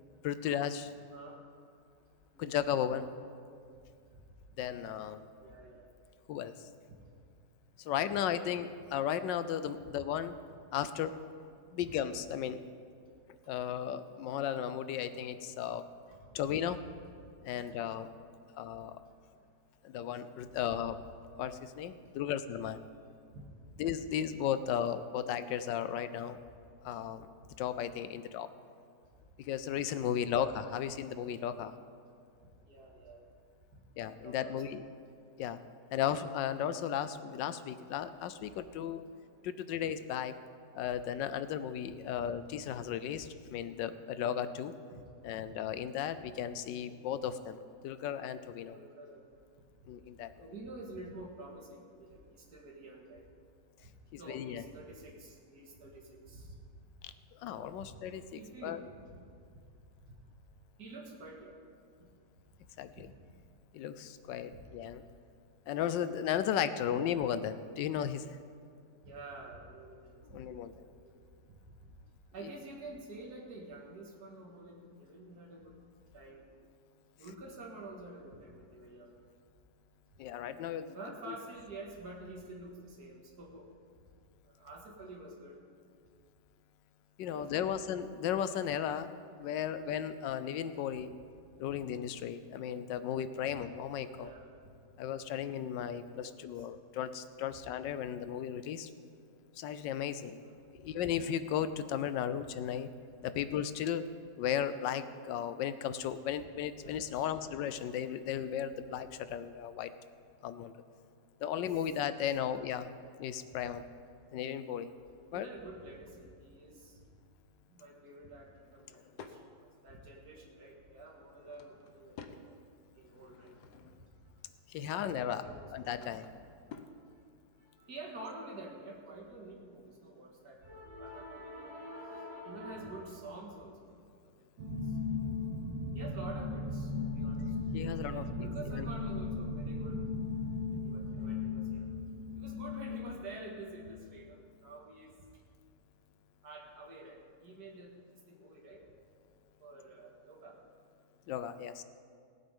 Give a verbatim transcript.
Prithviraj, Kunchaka Bhavan, then uh, who else? So right now, I think uh, right now the, the the one after big guns. I mean, uh, Mohanlal and Mammootty. I think it's uh, Tovino and uh, uh, the one uh, what's his name? Durga Salman. These these both uh, both actors are right now uh, the top. I think in the top because the recent movie Loka. Have you seen the movie Loka? Yeah, in that movie, yeah, and also, and also last last week, la- last week or two, two to three days back, uh, then another movie uh, teaser has released. I mean, the uh, Loga two, and uh, in that we can see both of them, Dulkar and Tovino, in, in that movie. Tobino is a little more promising. Like he's still very young, right? He's No, very he's young. thirty-six. He's thirty-six. Ah, almost thirty six, He'll but be. He looks quite young. exactly, he looks quite young. And also another actor, Unni Mukundan. Do you know his Yeah, Unni Mukundan? I guess you can say like the youngest one of all, even even had a good time. Dulquer Salman also had a good time when they were young. Yeah, right now the Fahad two. Fasil, yes, but he still looks the same. So uh, Asif Ali was good. You know, there was an there was an era where when uh, Nivin Poli ruling the industry. I mean, the movie Prime. Oh my God! Yeah, I was studying in my plus two or twelfth, twelfth standard when the movie released. It's actually amazing. Even if you go to Tamil Nadu, Chennai, the people still wear like uh, when it comes to when it when it's when it's an Onam celebration, they will- they will wear the black shirt and uh, white armband. The only movie that they know, yeah, is Prime, the Nivin Poli. he But had a good legacy. He is my favorite actor from that industry because that generation, right? Yeah, Mohanlal, Mammootty, I think he's old, right? he had an era Yes. at that time. He had not only that, he had quite a hit movies. No, what's that? Rata Kaini. Even has good songs also. I mean, it's he has a lot of hits. To be honest, He has a lot of and hits. Dulquer Even Salman was also very good when he was when he was young. He was good when he was there in this industry. You know, now he is at away, right? He made the, this thing movie, right? For uh, Loka. Yoga, yes.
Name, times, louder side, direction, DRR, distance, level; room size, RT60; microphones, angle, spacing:
voice 1, 0.2-0.9 2.4-3.1 4.6-5.3 6.3-6.5 7.8-10.3 10.7-11.1 11.7-12.6 13.5-15.8 16.3-16.8 17.4-18.1 18.6-19.0 19.8-21.0 21.4-22.8 23.8-26.4 26.8-27.3 27.6-28.5 29.4-31.7 34.0-34.8 35.4-35.6 35.9-39.1 39.4-40.3 40.7-44.7 45.2-48.8 49.9-50.3 54.1-54.6 57.3-58.8 62.8-62.9 63.7-65.0 65.7-68.2 70.3-70.7 80.2-81.0 81.3-81.4 87.2-89.1 89.4-91.1 91.6-94.3 95.0-98.9 99.6-100.4 100.8-102.9 103.2-104.0 104.4-109.9 110.4-110.7 111.4-112.8 113.2-113.8 114.3-114.9 115.3-115.5 124.7-125.4 125.7-126.3 137.7-138.5 138.8-138.9 151.3-151.8, left 9 dB, 85° left, 12 dB, 1.3 m, -35 dB
voice 2, 5.4-5.8 6.9-7.0 13.5-13.6 16.2-16.3 23.3-23.4 30.3-30.4 32.7-33.2 33.7-33.8 34.2-34.6 42.1-42.6 44.9-45.0 45.4-45.5 46.4-46.7 48.7-49.3 50.4-53.2 53.8-53.9 54.2-56.6 57.8-57.9 58.3-59.1 60.8-61.5 64.5-64.6 66.6-67.0 69.0-70.5 70.8-71.6 72.3-75.7 76.1-76.5 77.2-79.1 80.9-83.7 84.5-85.5 87.3-87.8 91.7-91.8 92.6-92.7 93.5-93.6 94.1-94.5 96.4-96.5 97.5-97.6 100.3-100.6 102.1-102.4 106.8-107.2 111.4-111.7 112.4-112.5 115.3-117.0 117.7-122.5 122.9-123.5 123.8-123.9 124.9-127.1 127.6-133.8 134.4-134.5 134.8-134.9 135.9-137.5 137.9-140.0 140.8-141.9 142.4-145.1 146.4-148.0 148.3-148.8 149.6-150.6, right 2 dB, 60° right, -2 dB, 2.4 m, -49 dB
Drawer open or close / Wood, 118.5-119.4 121.1-122.5 123.0-124.2 125.5-127.0, left 6 dB, 70° left, 1.3 m, -53 dB
sound 1, 134.6-144.1, left 3 dB, 80° right, 2.0 m, -37 dB
18.0 x 8.3 x 5.3 m, 2.3 s
omnidirectional pair, 1.9 m